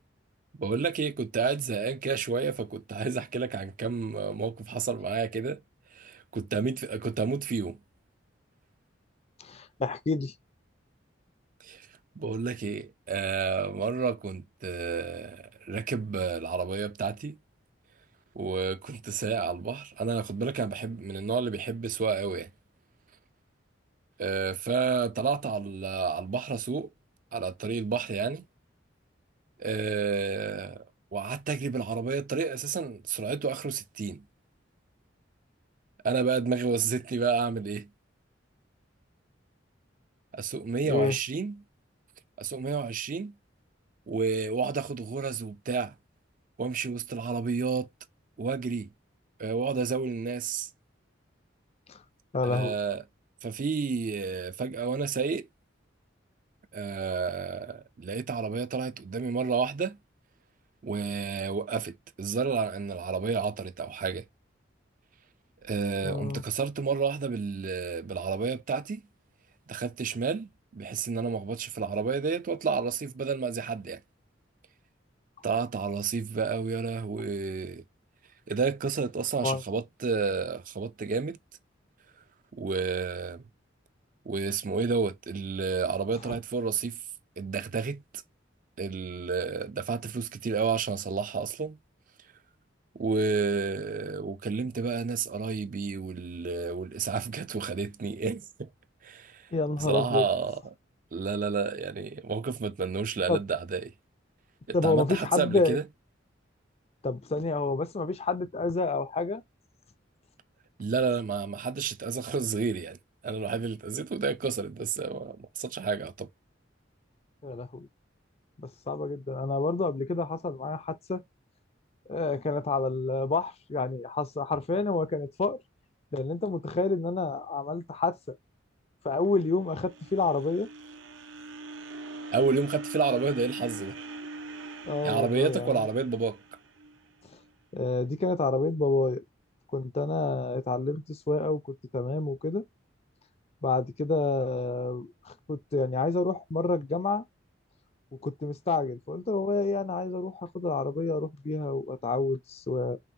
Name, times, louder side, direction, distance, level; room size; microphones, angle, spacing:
voice 1, 0.6-5.6 5.9-7.8 11.6-11.9 12.2-17.4 18.4-22.5 24.2-26.9 27.3-28.4 29.6-30.8 31.1-34.2 36.0-37.9 40.3-41.6 42.4-43.3 44.1-45.9 46.6-47.9 48.4-48.9 49.4-50.7 52.4-53.0 53.4-55.5 56.7-60.0 60.8-64.2 65.6-69.0 69.7-74.0 75.4-77.8 78.5-81.4 82.5-83.4 84.3-87.0 87.4-88.0 88.8-91.8 92.9-98.7 99.0-99.4 99.8-100.6 101.1-103.8 104.7-105.8 110.8-113.0 113.2-116.3 132.3-134.0 135.0-136.4, right 5 dB, 45° right, 0.4 m, -30 dB
voice 2, 9.4-10.3 40.8-41.2 51.9-52.0 52.3-52.8 66.0-66.4 79.4-79.6 99.5-100.3 103.3-103.4 104.7-105.8 107.0-109.4 117.4-117.9 118.6-121.2 122.1-125.6 126.1-128.4 129.0-130.7 134.8-135.8 137.7-139.2 139.7-142.6 143.6-147.3 148.2-153.0, left 3 dB, 35° left, 0.5 m, -29 dB
sound 1, 129.2-137.5, right 2 dB, 85° right, 0.8 m, -42 dB
5.7 x 2.6 x 2.6 m
head